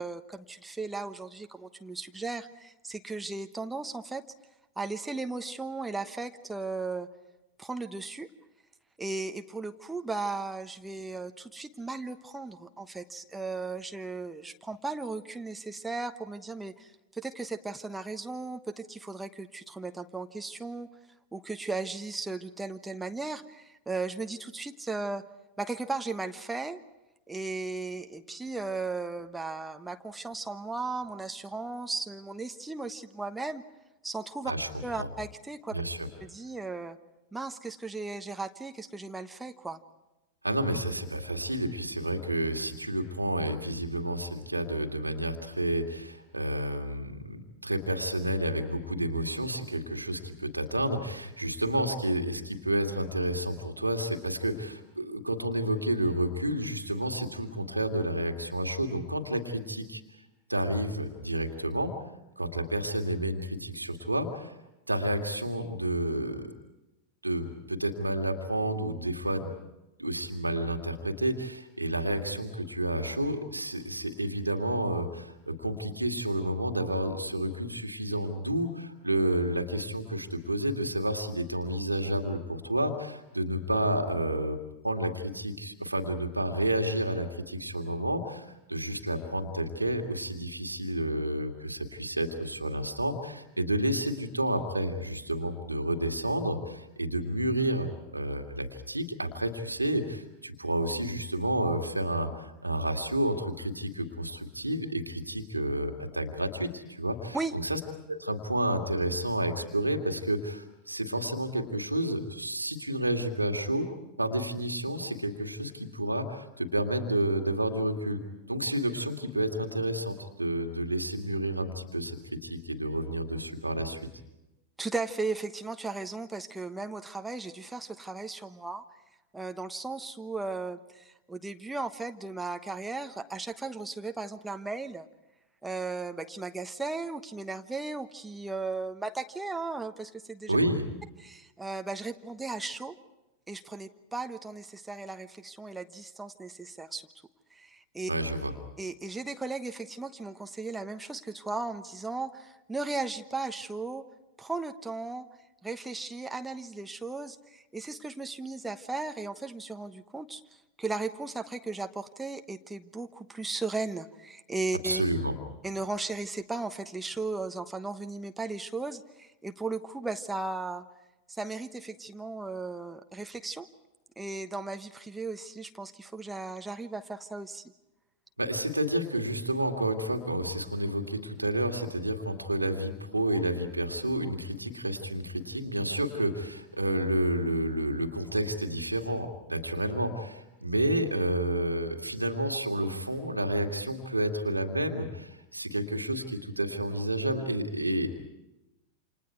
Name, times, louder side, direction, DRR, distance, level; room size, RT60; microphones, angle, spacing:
voice 1, 0.0-4.2 4.8-7.1 7.6-8.3 9.0-20.9 21.3-25.2 25.6-26.8 27.3-33.6 34.0-34.5 34.8-35.8 36.2-37.0 37.3-39.8 107.3-107.5 124.8-128.8 129.3-135.1 135.6-140.6 141.2-143.0 143.5-147.1 147.5-148.1 148.8-154.0 154.4-155.3 155.6-165.0 165.6-170.8 171.3-173.7 174.2-177.6, right 3 dB, 10° right, 6 dB, 1.2 m, -36 dB
voice 2, 34.4-35.1 35.7-36.1 40.4-60.0 60.5-61.9 62.4-64.5 64.9-66.5 67.2-69.5 70.0-84.6 84.8-107.8 108.1-113.9 114.2-118.2 118.5-124.1 140.5-140.9 148.1-148.5 164.8-165.4 178.4-198.1, right 1 dB, 85° right, 5 dB, 2.2 m, -30 dB
29.0 x 27.5 x 4.7 m, 0.99 s
figure-of-eight pair, 90°, 0 cm